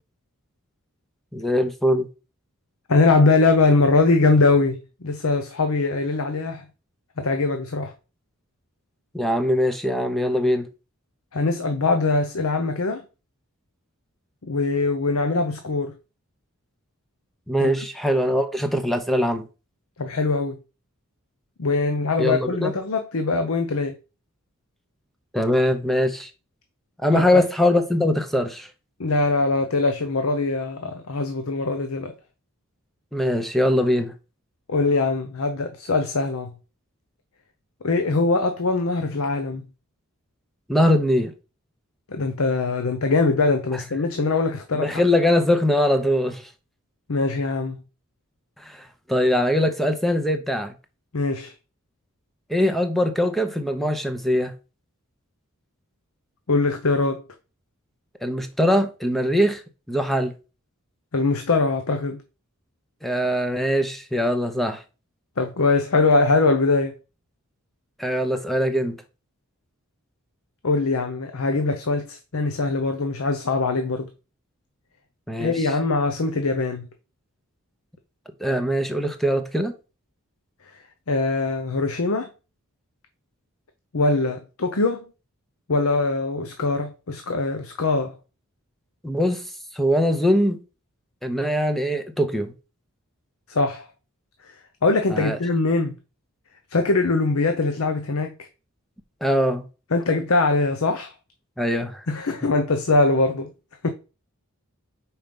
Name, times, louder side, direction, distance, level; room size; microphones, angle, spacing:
voice 1, 1.3-2.1 9.1-10.7 17.5-19.5 22.2-22.7 25.3-26.3 27.0-28.7 33.1-34.1 40.7-41.3 44.7-46.5 48.6-50.7 52.5-54.5 58.2-59.6 59.9-60.3 63.0-64.8 68.0-69.0 75.3-75.5 78.4-79.7 89.0-89.5 89.7-90.6 91.2-92.5 95.1-95.4 99.2-99.6 101.6-102.0, equal, ahead, 0.7 m, -22 dB
voice 2, 2.9-6.6 7.2-7.9 11.3-13.0 14.4-15.9 17.6-17.7 20.0-20.6 21.6-23.9 27.1-27.4 29.0-32.1 34.7-36.5 37.8-39.6 42.1-45.0 47.1-47.8 51.1-51.5 56.5-57.2 61.1-62.2 65.4-67.0 70.6-74.1 75.4-76.8 81.1-82.3 83.9-85.0 85.7-88.2 93.5-93.9 94.4-94.5 94.8-95.9 96.7-98.5 99.9-101.1 102.1-103.5 103.8-103.9, left 3 dB, 75° left, 0.7 m, -22 dB
5.3 x 4.4 x 5.2 m
head